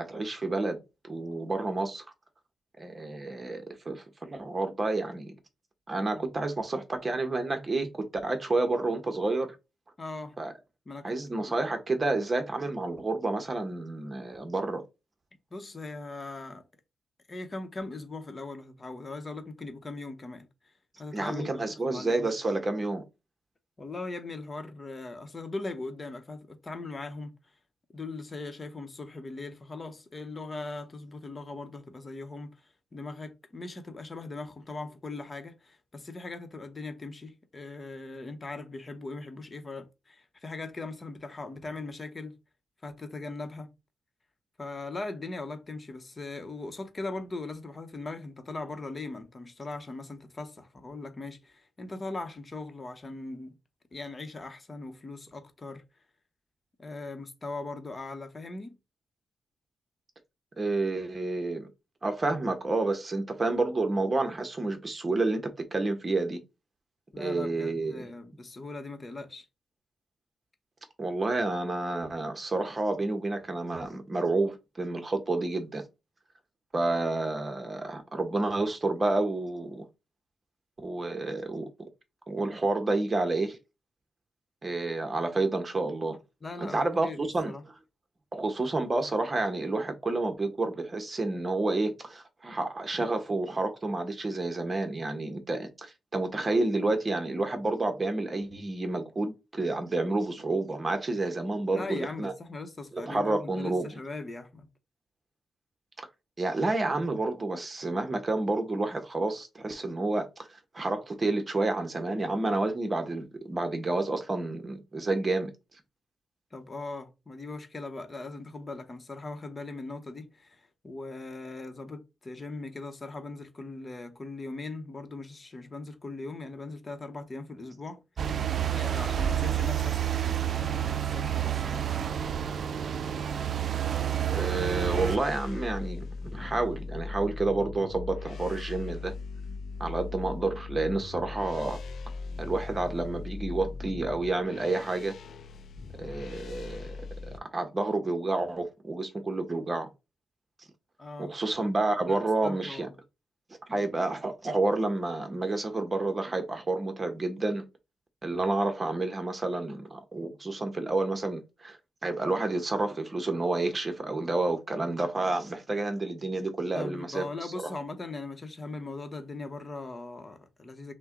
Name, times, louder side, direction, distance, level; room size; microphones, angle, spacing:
voice 1, 0.0-2.0 2.8-5.3 5.9-9.6 10.4-10.5 11.0-14.8 21.1-23.0 60.6-61.7 62.0-66.4 67.2-68.1 71.0-75.8 76.7-79.9 80.8-81.7 82.3-83.6 84.6-86.2 86.6-87.5 88.3-102.3 102.9-103.9 106.0-106.1 106.4-110.5 110.7-115.5 134.3-136.0 136.3-139.1 139.8-141.8 142.4-145.2 146.0-147.0 147.3-149.9 151.2-152.9 153.7-157.6 158.2-161.8 162.0-167.2 167.6-167.7, right 2 dB, 30° right, 1.0 m, -29 dB
voice 2, 10.0-10.4 10.9-11.6 15.5-16.6 17.3-22.3 23.8-27.5 27.9-42.4 42.8-43.7 44.6-53.5 53.9-55.8 56.8-58.8 67.1-69.5 86.4-87.6 101.7-104.7 116.5-128.0 128.7-131.9 151.0-151.3 152.0-152.9 166.7-170.9, left 3 dB, 30° left, 1.0 m, -40 dB
sound 1, 128.2-135.2, right 10 dB, 60° right, 0.3 m, -29 dB
sound 2, 134.6-147.4, left 4 dB, 70° left, 0.6 m, -39 dB
5.6 x 2.2 x 3.8 m
cardioid pair, 90°, 0 cm